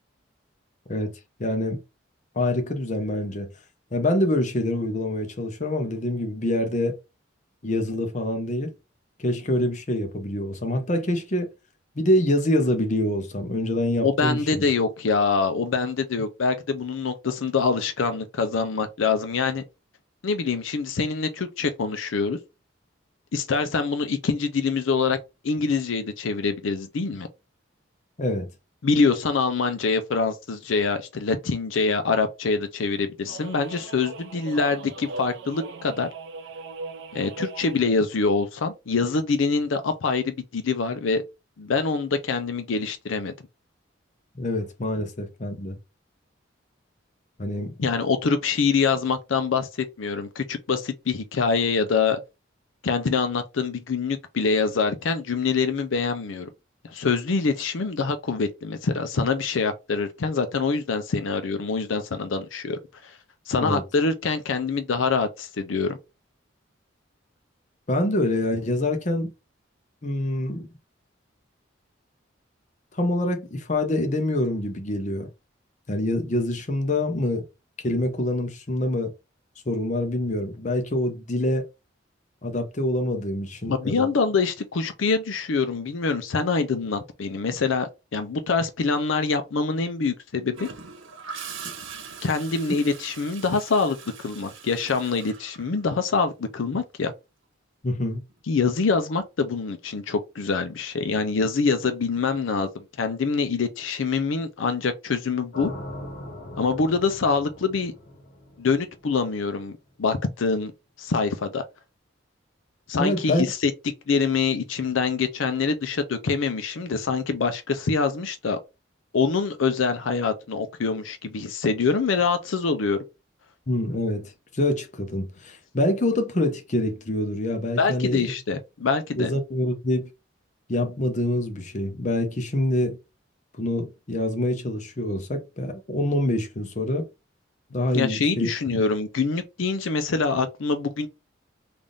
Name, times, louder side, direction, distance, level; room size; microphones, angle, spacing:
voice 1, 1.4-1.8 2.4-3.5 3.9-7.0 7.6-8.7 9.2-11.5 12.0-14.4 28.2-28.5 44.4-45.8 47.4-47.7 63.6-63.8 67.9-69.3 70.0-70.7 72.9-75.3 75.9-77.5 77.8-79.1 79.7-81.7 82.4-84.1 97.8-98.2 113.0-113.5 123.7-128.3 129.2-130.1 130.7-133.0 133.6-137.1 137.7-138.8, left 1 dB, 40° left, 0.7 m, -25 dB
voice 2, 14.0-19.6 20.2-22.4 23.3-25.2 25.4-27.3 28.8-36.1 37.1-41.2 41.6-43.3 47.8-52.2 52.8-56.5 56.8-63.2 63.5-66.0 83.7-90.7 92.2-97.1 98.5-105.7 106.6-107.9 108.6-110.7 111.0-111.6 112.9-113.7 114.1-118.6 119.1-123.0 127.8-129.3 137.9-141.1, left 4 dB, 80° left, 0.5 m, -25 dB
sound 1, 33.3-37.9, right 3 dB, 65° right, 0.4 m, -38 dB
Gurgling / Toilet flush, 90.5-96.3 98.3-98.5, right 6 dB, 90° right, 0.9 m, -41 dB
sound 2, 105.5-109.6, left 1 dB, 60° left, 1.2 m, -40 dB
3.5 x 2.5 x 3.8 m
head